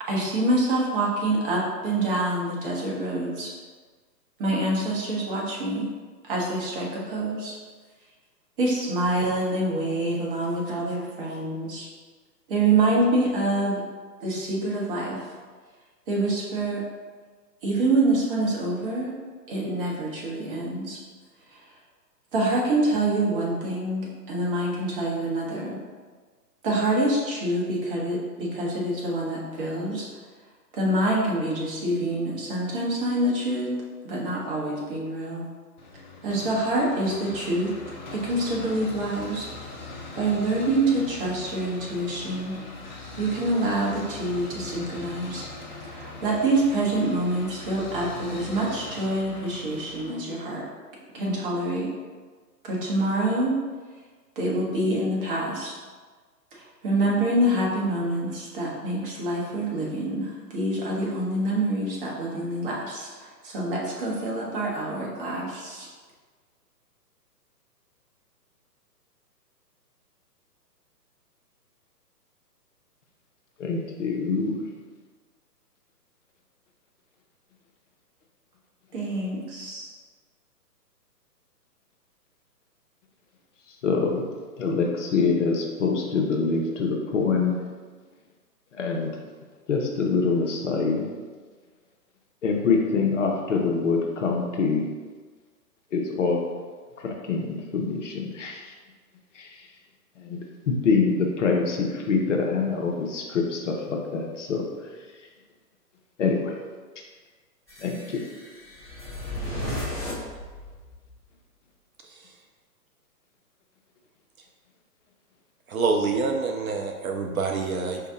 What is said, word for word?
I see myself walking up and down the desert roads. My ancestors watch me as they strike a pose. They smile and they wave along with all their friends. They remind me of the secret of life. They whisper, even when this one is over, it never truly ends. The heart can tell you one thing and the mind can tell you another. The heart is true because it, because it is the one that feels. The mind can be deceiving, sometimes telling the truth, but not always being real. As the heart is the truth, it can still believe lies. By learning to trust your intuition, you can allow the two to synchronize. Let these present moments fill up with as much joy and appreciation as your heart can tolerate. For tomorrow, they will be in the past. Remembering the happy moments that makes life worth living, these are the only memories that willingly last. So let's go fill up our hourglass. Thank you. Thanks. So, Alexei has posted the link to the poem, and just a little aside, everything after the word county is all tracking information. And being the privacy freak that I am, I always strip stuff like that. So, anyway, thank you. Hello, Leon, and uh, everybody uh,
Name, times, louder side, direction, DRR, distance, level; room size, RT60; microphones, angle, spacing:
voice 1, 0.0-3.5 4.4-5.9 6.2-7.6 8.6-11.9 12.5-13.8 14.2-15.2 16.1-16.8 17.6-19.1 19.5-21.0 21.5-21.6 22.3-25.8 26.6-30.1 30.7-33.7 34.0-35.5 36.2-37.7 38.1-39.5 40.1-42.6 43.2-45.5 45.8-50.6 51.1-51.9 52.6-53.6 54.4-55.7 56.5-65.9 78.9-79.9, right 1 dB, 35° right, -4 dB, 1.2 m, -26 dB
sound 1, 35.8-50.1, left 2 dB, 30° left, 0.4 m, -41 dB
voice 2, 73.6-74.5 83.8-84.2 84.6-87.6 88.7-89.1 89.7-91.1 92.4-94.9 95.9-96.4 97.0-98.7 99.3-99.6 100.2-100.4 100.7-104.7 106.2-106.5 107.8-108.2, left 4 dB, 50° left, 1 dB, 0.8 m, -25 dB
Texture of Metal, 107.7-111.1, left 1 dB, ahead, 1.0 m, -35 dB
voice 3, 115.7-118.0, right 4 dB, 60° right, 3 dB, 0.6 m, -26 dB
5.1 x 2.8 x 3.6 m, 1.5 s
hypercardioid pair, 135°, 49 cm